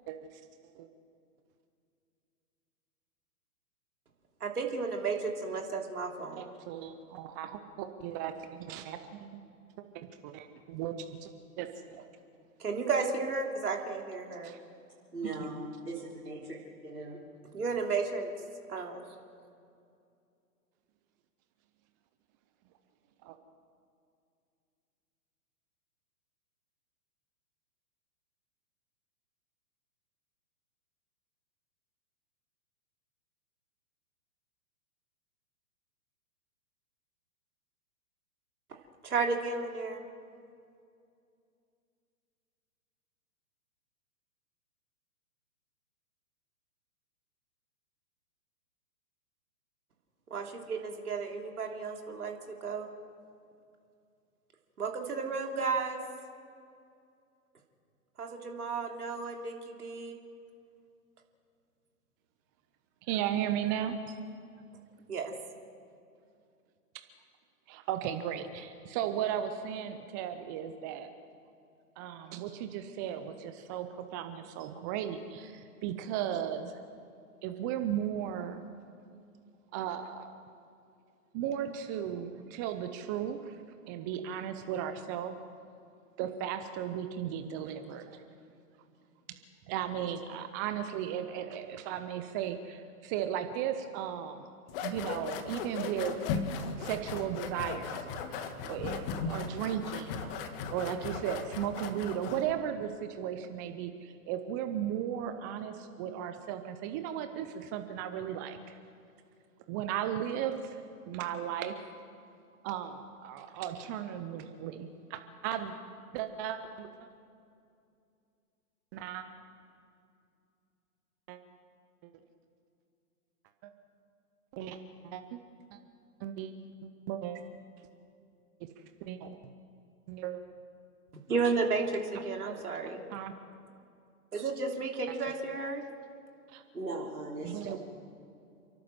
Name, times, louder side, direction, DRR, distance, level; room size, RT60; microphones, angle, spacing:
voice 1, 0.1-0.4 0.7-0.9 6.3-9.4 9.9-11.3 11.6-12.0 14.4-14.6 15.2-15.3 23.2-23.4 63.0-64.1 67.7-71.1 72.0-76.8 77.4-78.6 79.7-80.4 81.3-83.6 83.9-85.4 86.2-88.2 89.7-94.5 94.8-96.3 96.8-100.4 100.7-108.8 109.7-110.8 111.1-111.8 112.6-115.8 116.1-116.9 118.9-119.2 121.3-121.4 122.0-122.1 123.6-123.7 124.5-124.8 125.0-125.4 126.2-126.5 126.8-127.4 129.0-129.3 130.1-130.4 132.5-132.6 133.1-133.4 135.1-135.2 137.4-137.8, right 10 dB, 15° right, 8 dB, 0.5 m, -36 dB
voice 2, 4.4-6.5 12.6-14.5 17.5-18.3 18.7-19.0 39.0-40.0 50.3-52.3 52.6-52.9 54.8-56.0 58.2-59.5 59.8-60.2 65.1-65.3 131.3-131.8 132.2-133.0 134.3-135.8, right 4 dB, 70° right, 2 dB, 3.3 m, -33 dB
voice 3, 15.1-16.4 16.8-17.2 136.7-137.8, right 2 dB, 90° right, -7 dB, 4.6 m, -39 dB
sound 1, 94.7-102.5, left 5 dB, 35° left, 1.8 m, -37 dB
29.0 x 11.5 x 7.7 m, 2.4 s
figure-of-eight pair, 120°, 46 cm